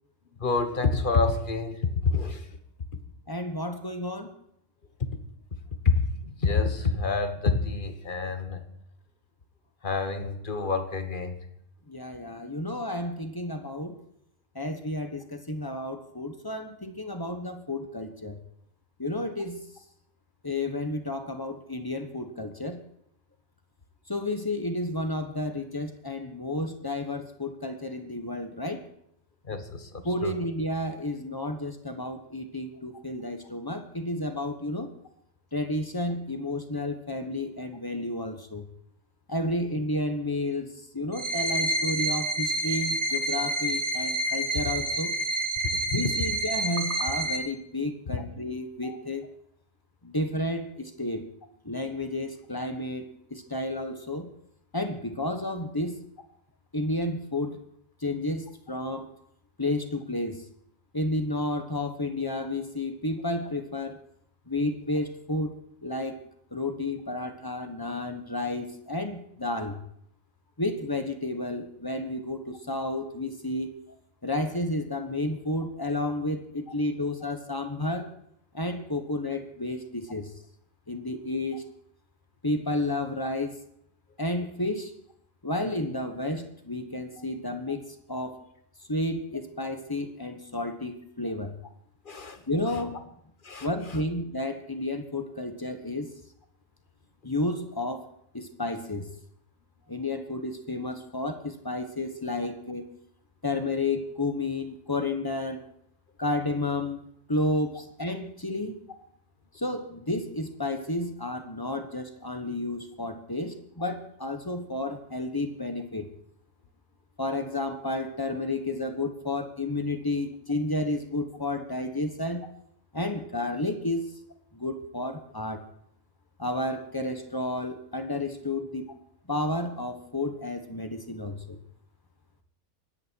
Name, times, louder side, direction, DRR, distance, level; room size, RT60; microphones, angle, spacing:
voice 1, 0.4-2.4 5.8-5.9 6.2-8.6 9.8-11.4 29.5-30.3 45.9-46.0 48.1-48.2 48.8-49.0 92.0-92.4 93.4-93.7, left 4 dB, 45° left, 8 dB, 1.4 m, -27 dB
voice 2, 3.3-4.3 11.9-13.9 14.5-18.4 19.0-19.6 20.4-22.8 24.1-28.8 30.0-34.9 35.5-38.7 39.3-45.1 45.9-49.2 50.0-51.2 51.6-54.3 54.7-56.0 56.7-57.6 58.0-59.1 59.6-60.4 60.9-64.0 64.5-65.5 65.8-66.2 66.5-69.8 70.6-73.7 74.2-78.1 78.5-80.3 80.9-81.6 82.4-83.6 84.2-84.9 85.4-88.4 88.9-91.6 92.5-93.0 93.6-96.1 97.2-98.0 98.3-99.1 99.9-102.8 103.4-105.6 106.2-107.0 107.3-108.8 109.5-116.1 117.2-122.5 122.9-124.1 124.5-125.6 126.4-128.9 129.3-131.6, left 1 dB, 20° left, 7 dB, 1.2 m, -31 dB
sound 1, 41.1-47.4, right 1 dB, 50° right, 2.1 m, -28 dB
24.0 x 10.5 x 4.6 m, 0.71 s
omnidirectional pair, 1.3 m